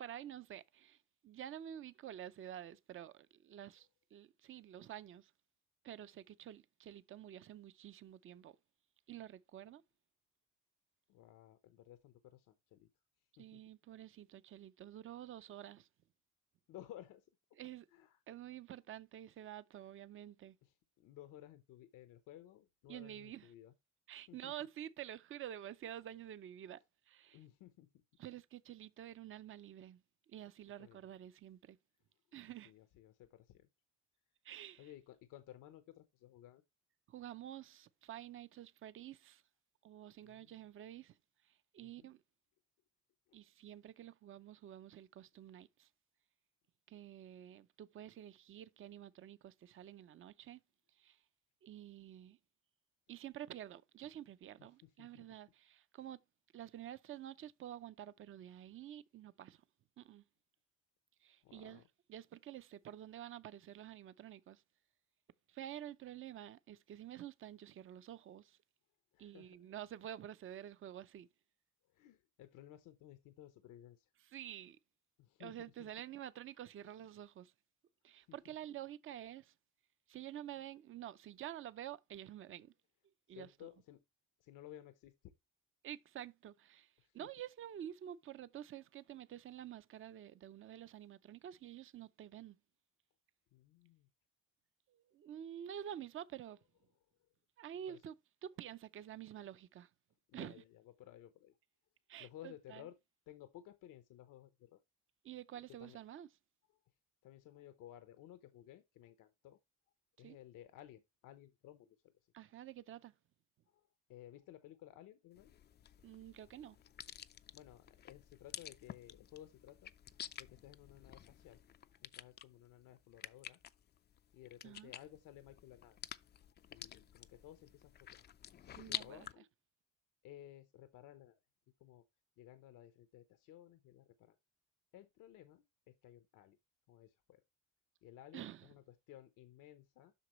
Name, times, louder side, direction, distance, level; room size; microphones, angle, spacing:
voice 1, 0.0-5.3 5.8-8.6 9.1-9.8 13.4-15.9 17.6-17.9 18.3-20.6 22.9-23.5 24.1-26.8 27.1-27.4 28.2-30.0 30.3-31.8 32.3-32.7 34.4-34.9 37.1-39.4 39.8-41.2 41.5-42.2 43.3-45.9 46.9-50.6 50.9-51.2 51.6-52.4 53.1-56.2 56.5-59.6 60.0-60.2 61.2-61.8 62.1-64.6 65.5-68.6 69.2-71.3 74.2-74.8 75.4-77.5 78.0-79.5 80.1-82.7 83.3-83.7 85.8-92.6 94.9-96.6 97.6-98.1 98.4-99.9 100.3-100.5 102.1-102.9 105.2-106.3 110.2-110.4 112.3-113.1 116.0-116.8 124.6-124.9 128.8-129.3 138.3-138.7, right 11 dB, 45° right, 0.5 m, -49 dB
voice 2, 11.1-12.9 13.4-13.6 16.7-17.3 17.9-18.2 20.6-23.7 24.3-24.5 27.3-27.9 30.8-31.0 32.6-33.7 34.8-36.6 40.2-40.5 41.8-42.1 43.3-43.4 54.6-55.3 61.4-61.8 69.1-69.6 71.9-74.1 75.2-75.9 78.4-78.5 83.3-84.0 84.4-85.1 87.0-87.3 93.5-94.1 97.9-98.0 100.3-101.5 102.2-102.9 103.3-104.8 105.8-106.0 107.2-109.6 110.2-112.1 113.7-115.5 117.5-119.9 120.2-121.6 121.9-123.6 124.3-126.0 126.7-128.2 128.7-129.4 130.2-131.4 131.8-132.0 132.4-134.3 134.9-136.6 136.9-137.4 138.0-140.1, left 12 dB, 85° left, 0.9 m, -57 dB
sound 1, 115.4-129.3, left 9 dB, 35° left, 0.4 m, -50 dB
8.1 x 6.0 x 3.0 m
cardioid pair, 130°, 31 cm